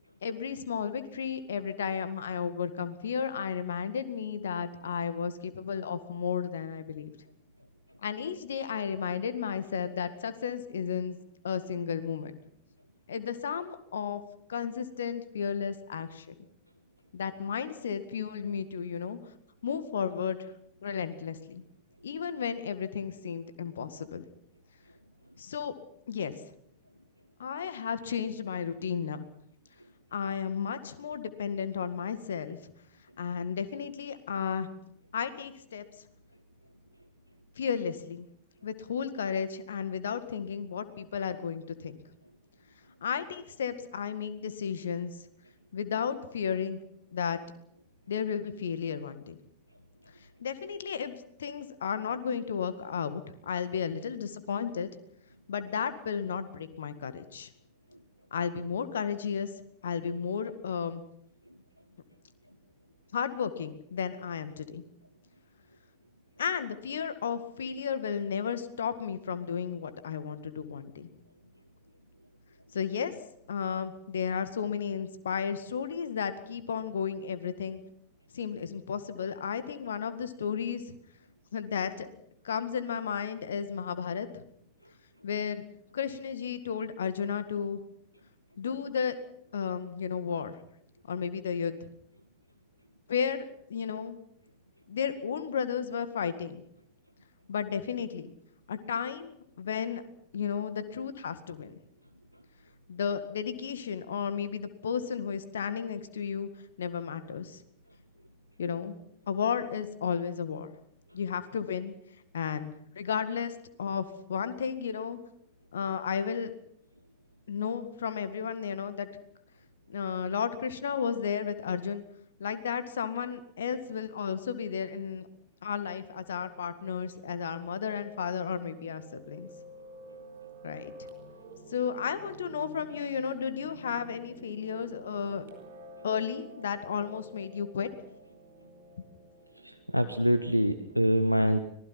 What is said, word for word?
Every small victory, every time I overcome fear, I reminded me that I was capable of more than I believed. And each day I reminded myself that success isn't a single moment. It's the sum of consistent, fearless action. That mindset fueled me to, you know, move forward relentlessly, even when everything seemed impossible. So, yes, I have changed my routine now. I am much more dependent on myself, and definitely uh, I take steps fearlessly, with whole courage and without thinking what people are going to think. I take steps, I make decisions without fearing that there will be failure one day. Definitely, if things are not going to work out, I'll be a little disappointed, but that will not break my courage. I'll be more courageous, I'll be more um, hardworking than I am today. And the fear of failure will never stop me from doing what I want to do one day. So, yes, uh, there are so many inspired stories that keep on going, everything seemed impossible. I think one of the stories that comes in my mind is Mahabharata, where Krishna ji told Arjuna to do the um, you know war or maybe the yudh, where you know their own brothers were fighting, but definitely a time when you know the truth has to win. The dedication or maybe the person who is standing next to you never matters. You know, a war is always a war. You have to win, and regardless of one thing, you know, uh, I will know from everyone, you know, that uh, Lord Krishna was there with Arjun. Like that, someone else will also be there in our life as our partners, as our mother and father, or maybe our siblings, right? So I want to know from you, you know, did you have any failures uh, early that almost made you quit? Absolutely. Uh, my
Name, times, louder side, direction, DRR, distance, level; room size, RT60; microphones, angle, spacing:
voice 1, 0.2-7.1 8.0-12.4 13.1-14.2 14.5-16.3 17.1-19.2 19.6-20.4 20.8-21.6 22.0-24.3 25.4-25.7 26.1-26.3 27.4-29.3 30.1-32.7 33.2-34.7 35.1-35.8 37.6-38.3 38.6-42.0 43.0-45.1 45.7-46.8 47.1-47.4 48.1-49.4 50.4-54.9 55.5-57.5 58.3-59.5 59.8-61.0 63.1-64.8 66.4-71.1 72.7-73.1 73.5-77.8 78.3-81.0 81.5-82.1 82.4-84.5 85.2-85.6 85.9-87.8 88.6-89.2 89.5-90.5 91.1-91.9 93.1-94.2 94.9-96.6 97.5-98.3 98.7-100.0 100.3-101.8 102.9-106.5 106.8-107.6 108.6-109.0 109.3-110.8 111.1-111.9 112.3-113.5 113.8-115.2 115.7-116.5 117.5-119.1 119.9-122.0 122.4-125.3 125.6-129.5 130.6-130.9 131.7-135.4 136.0-137.9, left 7 dB, 65° left, 12 dB, 1.8 m, -33 dB
Piano, 126.1-140.5, right 2 dB, 60° right, 3.8 m, -51 dB
voice 2, 139.6-141.6, equal, 90° left, 11 dB, 1.0 m, -25 dB
25.0 x 19.5 x 5.9 m, 0.71 s
figure-of-eight pair, 90°, 0 cm